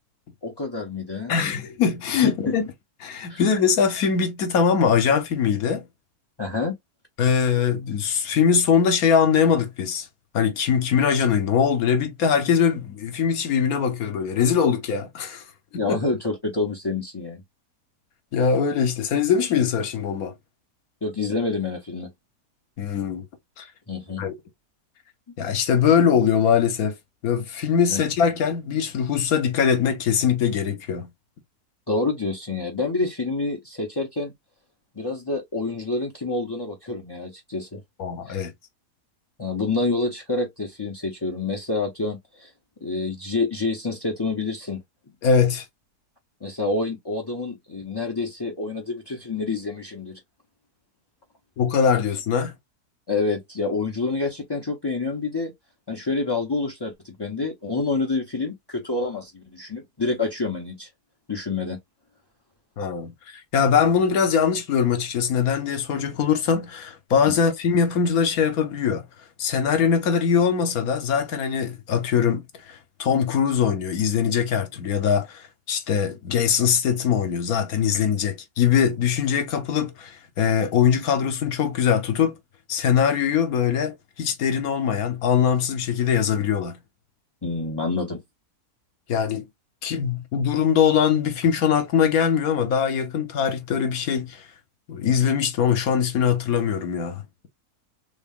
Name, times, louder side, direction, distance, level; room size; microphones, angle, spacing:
voice 1, 0.4-1.3 2.2-2.6 3.3-3.4 6.4-6.8 15.7-17.4 21.0-22.1 23.9-24.2 27.9-28.0 31.9-34.3 35.0-37.8 38.3-38.4 39.4-42.5 42.8-44.8 46.4-50.2 53.1-55.5 55.9-60.9 61.3-61.8 67.2-67.4 87.4-88.2, left 3 dB, 30° left, 0.4 m, -27 dB
voice 2, 1.3-2.7 3.0-5.8 7.2-10.1 10.3-15.4 15.9-16.0 18.3-20.3 22.8-23.3 23.6-23.7 24.2-24.3 25.4-26.9 27.2-31.1 38.0-38.5 45.2-45.6 51.6-52.5 62.8-69.1 69.4-82.4 82.7-86.8 89.1-89.5 89.8-94.4 94.9-97.2, left 7 dB, 70° left, 1.3 m, -22 dB
3.6 x 2.1 x 3.6 m
omnidirectional pair, 1.7 m